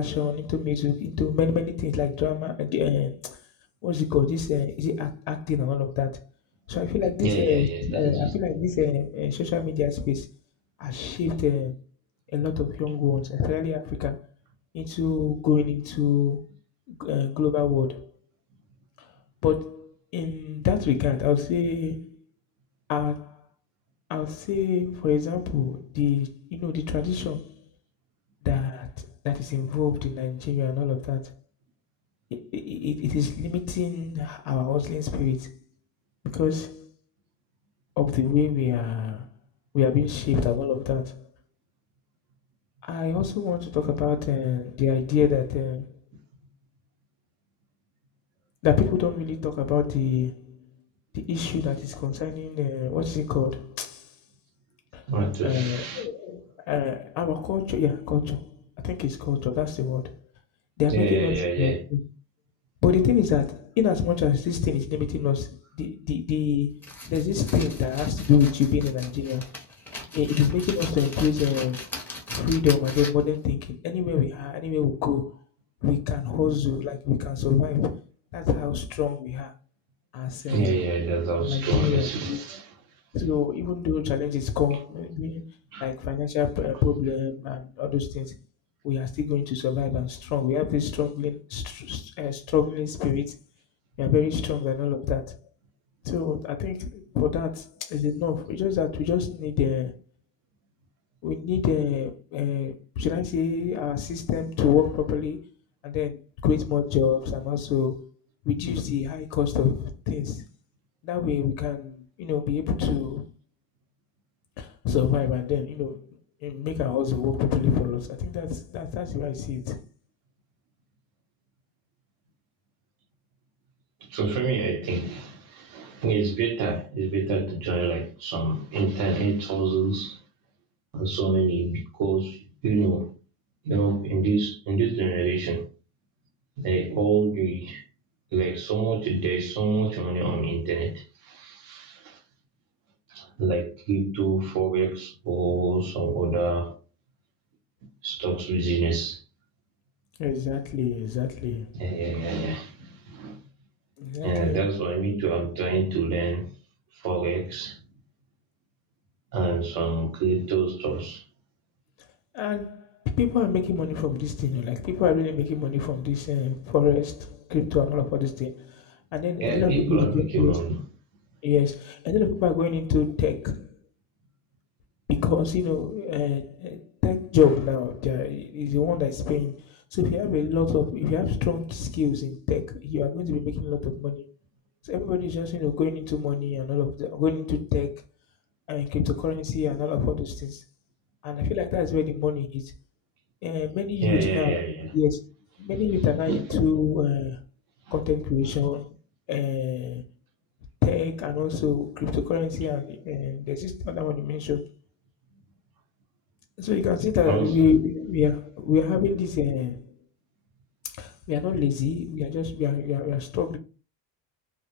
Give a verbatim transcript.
fashion, into music, into many many things like drama. Uh, what's it called? This uh, is it act, acting and all of that. So I feel like this. Yeah, yeah, yeah. Uh, That uh, is I feel like this uh, uh, social media space has shaped uh, a lot of young ones, especially Africa, into going into uh, global world. But in that regard, I would say, I I would say, for example, the you know the tradition that that is involved in Nigeria and all of that, it, it, it is limiting our hustling spirit because of the way we are we are being shaped and all of that. I also want to talk about uh, the idea that uh, that people don't really talk about the the issue that is concerning uh, what is it called? right. uh, uh, our culture. Yeah, culture. I think it's culture. That's the word. They are Yeah, making yeah, us. yeah, yeah. Uh, but the thing is that, in as much as this thing is limiting us, the, the, the there's this thing that has to do with you being in Nigeria. It, it is making us to embrace uh, freedom and then modern thinking. Anywhere we are, anywhere we go, we can hustle, like we can survive. That's how strong we are as Yeah, uh, yeah, that's how strong. Yes, it Nigerians. is. So even though challenges come, maybe like financial p- problem and all those things, we are still going to survive and strong. We have this struggling, str- uh, struggling spirit. We are very strong and all of that. So I think for that is enough. It's just that we just need uh, we need uh, uh, should I say our system to work properly and then create more jobs and also reduce the high cost of things. That way we can you know be able to survive and then you know eh, make our hustle work properly for us. I think that's that's that's the way I see it. So for me, I think it's better. It's better to join like some internet hustles and so many because you know, you know, in this in this generation, like all the like so much there's so much money on internet, like crypto, forex, or some other stocks business. Exactly, exactly, Yeah, yeah, yeah, yeah. And exactly. that's what I mean to. I'm trying to learn forex and some crypto stocks. And people are making money from this thing. You know, like people are really making money from this um, forest, crypto, and all of this thing. And then a Yeah, lot of people people are are just making money. going, yes, a lot of people are going into tech because you know uh, uh, tech job now there is the one that is paying. So if you have a lot of if you have strong skills in tech, you are going to be making a lot of money. So everybody is just you know going into money and all of that, going into tech and cryptocurrency and all of all those things. And I feel like that's where the money is. Uh, many Yeah, youth yeah, now, yeah, yeah. yes, many youth are now into uh, content creation, uh, tech, and also cryptocurrency, and, and there's this other one you mentioned. So you can see that we Also, we are we are having this. Uh, we are not lazy. We are just we are we are, we are struggling.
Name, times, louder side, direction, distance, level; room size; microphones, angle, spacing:
voice 1, 0.0-3.4 3.8-6.2 6.7-10.3 10.8-11.8 12.3-14.2 14.7-16.4 16.9-18.0 19.0-19.1 19.4-22.2 22.9-23.4 24.1-27.6 28.4-31.3 32.3-35.5 36.2-36.9 38.0-39.3 39.7-41.2 42.9-45.9 48.6-50.6 51.1-54.1 54.9-55.1 55.4-58.6 58.8-60.2 60.8-62.0 62.8-66.8 67.1-69.4 70.1-71.9 72.3-75.4 75.8-78.0 78.3-79.5 80.1-80.8 81.4-82.4 83.1-85.5 85.8-88.3 88.8-93.4 94.0-95.4 96.0-100.0 101.2-105.4 105.8-108.0 108.5-110.4 111.0-113.2 114.6-116.1 116.4-119.8 150.2-151.7 154.0-154.6 162.3-170.5 171.4-173.7 175.1-184.2 184.8-187.9 188.7-190.6 191.2-192.7 193.4-194.6 194.9-195.2 195.6-197.4 197.9-198.9 199.3-200.0 200.8-204.7 206.6-209.9 210.8-213.6, left 8 dB, 85° left, 0.5 m, -26 dB
voice 2, 7.2-8.3 55.1-56.1 60.9-61.8 80.5-82.7 85.7-85.9 124.0-130.2 130.9-133.1 133.6-135.7 136.6-137.8 138.3-142.2 143.1-146.8 148.0-149.2 151.7-153.4 154.2-156.5 157.0-157.8 159.3-161.2 169.4-170.8 194.0-194.9 196.2-196.4 207.3-207.6, right 4 dB, 60° right, 0.7 m, -27 dB
sound 1, 66.8-73.4, left 2 dB, 5° left, 0.5 m, -38 dB
2.2 x 2.0 x 2.8 m
cardioid pair, 135°, 40 cm